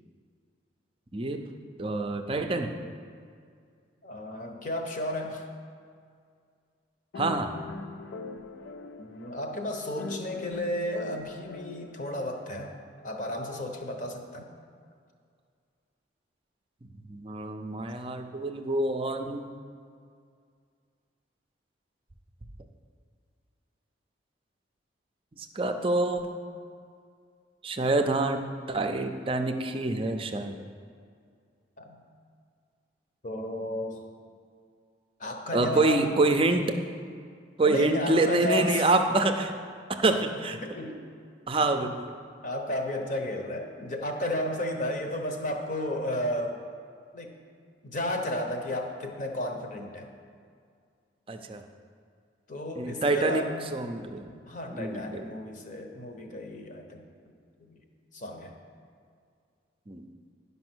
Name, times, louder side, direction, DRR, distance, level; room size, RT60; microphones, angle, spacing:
voice 1, 1.1-1.4 1.8-2.8 7.2-7.6 17.1-19.5 25.3-26.3 27.6-30.6 35.5-36.8 37.6-39.5 39.9-40.6 41.5-42.1 51.3-51.6 52.8-53.4 53.7-54.4 54.7-55.3 59.9-60.1, right 2 dB, 30° right, 6 dB, 0.5 m, -27 dB
voice 2, 4.0-5.5 9.0-12.7 13.0-14.5 31.8-32.0 33.2-34.0 35.2-36.1 37.6-39.1 40.6-41.1 42.4-46.6 47.1-47.3 47.8-50.1 52.5-53.5 54.5-57.3 57.6-57.8 58.1-58.5, left 1 dB, 40° left, 3 dB, 1.0 m, -33 dB
sound 1, 7.1-12.8, left 3 dB, 75° left, 0.4 m, -42 dB
11.0 x 5.5 x 6.2 m, 2.2 s
head